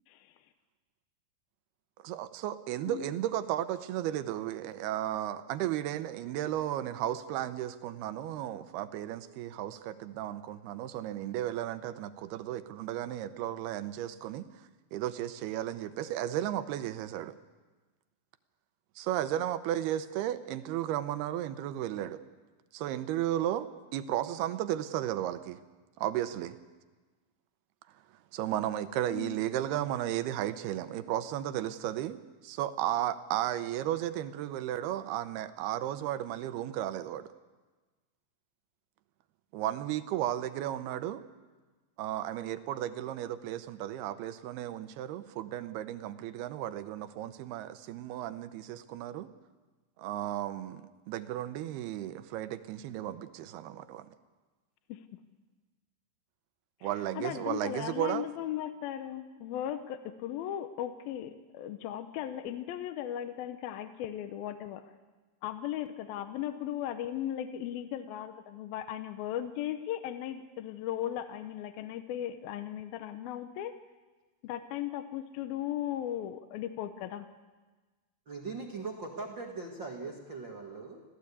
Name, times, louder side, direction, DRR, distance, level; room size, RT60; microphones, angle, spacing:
voice 1, 0.1-0.5 2.9-3.2 29.1-29.4 54.9-55.0 56.8-64.9 65.4-73.7 74.4-77.3, left 11 dB, 75° left, 9 dB, 2.5 m, -37 dB
voice 2, 2.0-14.4 14.9-17.3 19.0-22.2 22.7-25.6 26.0-26.6 28.3-37.3 39.5-41.2 42.0-49.3 50.0-50.8 51.1-54.1 56.8-58.2, right 12 dB, 80° right, 12 dB, 2.8 m, -34 dB
voice 3, 78.3-81.0, right 3 dB, 45° right, 0 dB, 1.6 m, -40 dB
26.0 x 16.0 x 8.4 m, 1.3 s
omnidirectional pair, 4.8 m